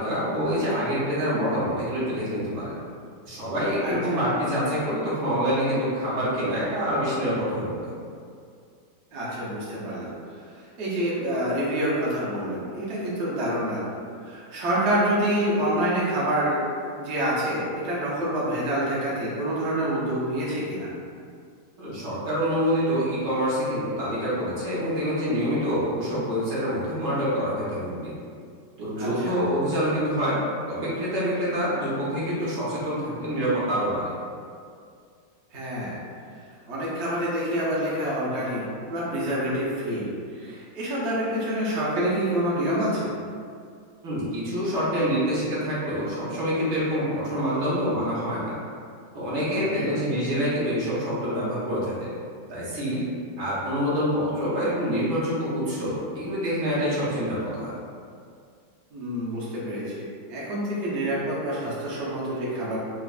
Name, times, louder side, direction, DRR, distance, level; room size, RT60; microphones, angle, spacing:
voice 1, 0.0-2.8 3.2-7.9 21.8-28.1 28.8-30.4 30.7-34.1 44.0-48.6 49.1-52.1 52.5-53.0 53.4-57.8, equal, 70° right, -9 dB, 1.5 m, -26 dB
voice 2, 3.8-4.2 9.1-10.1 10.8-16.6 17.0-20.9 29.0-29.4 35.5-35.9 36.7-43.1 49.7-50.0 58.9-60.0 60.3-62.8, right 1 dB, 55° right, -8 dB, 0.8 m, -27 dB
4.5 x 2.0 x 2.4 m, 2.3 s
omnidirectional pair, 1.9 m